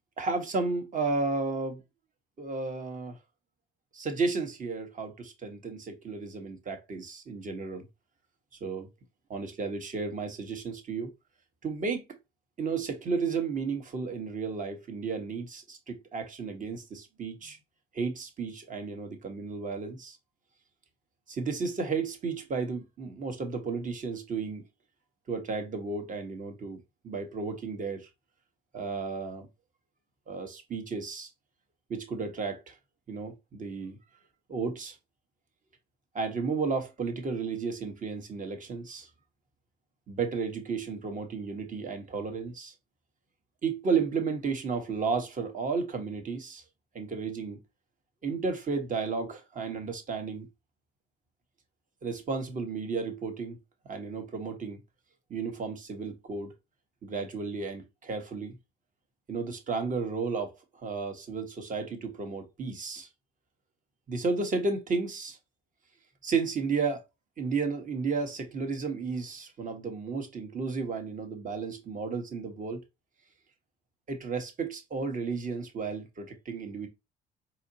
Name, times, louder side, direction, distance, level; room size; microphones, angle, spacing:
voice 1, 0.2-1.8 2.4-3.2 3.9-7.9 8.6-8.9 9.3-11.1 11.6-12.1 12.6-17.6 17.9-20.2 21.3-24.6 25.3-26.8 27.0-28.1 28.7-29.5 30.3-31.3 31.9-32.7 33.1-34.0 34.5-35.0 36.1-39.1 40.1-42.7 43.6-46.6 46.9-47.6 48.2-50.5 52.0-53.6 53.9-54.8 55.3-56.5 57.0-58.6 59.3-60.5 60.8-63.1 64.1-65.4 66.2-67.0 67.4-72.8 74.1-76.9, right 4 dB, 45° right, 1.2 m, -33 dB
4.1 x 3.0 x 2.8 m
supercardioid pair, 70°, 19 cm